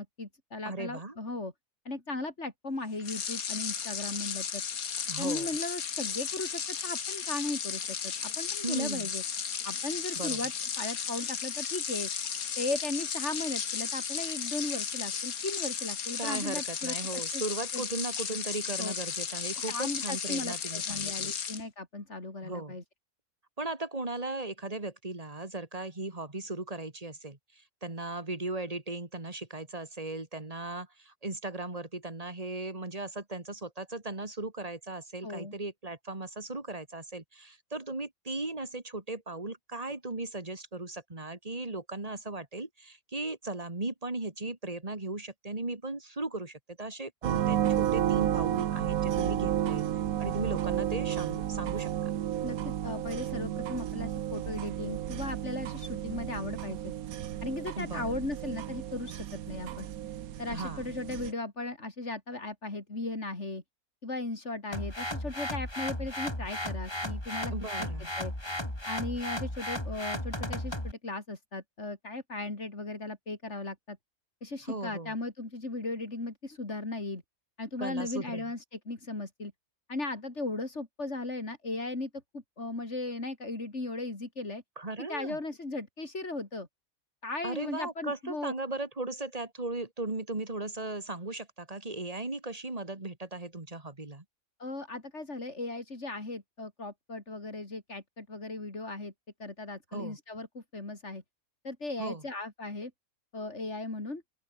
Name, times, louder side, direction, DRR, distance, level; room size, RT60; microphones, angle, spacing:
voice 1, 0.0-1.5 1.8-4.6 5.2-9.2 9.6-12.1 12.6-17.4 17.7-17.8 18.8-18.9 19.7-22.8 35.2-35.6 52.4-56.9 57.4-59.9 60.4-63.6 64.0-67.5 67.8-67.9 68.2-68.3 68.9-74.0 74.4-77.2 77.6-79.5 79.9-84.6 85.0-86.7 87.2-88.5 94.6-99.1 99.4-101.2 101.6-102.9 103.3-104.2, left 2 dB, 50° left, 4.5 m, -37 dB
voice 2, 0.6-1.1 5.1-5.5 8.6-9.1 10.1-10.4 16.2-21.3 22.4-22.8 23.6-49.8 50.2-52.1 57.8-58.1 60.5-60.8 67.5-68.1 74.7-75.1 77.8-78.5 84.8-85.4 87.4-94.2 99.9-100.2 102.0-102.2, right 2 dB, 25° right, 2.8 m, -37 dB
sound 1, 3.0-21.6, left 7 dB, 75° left, 2.0 m, -34 dB
grandfather's clock, 47.2-61.3, right 11 dB, 80° right, 1.3 m, -32 dB
sound 2, 64.7-70.9, left 1 dB, 15° left, 4.2 m, -35 dB
open air
omnidirectional pair, 1.5 m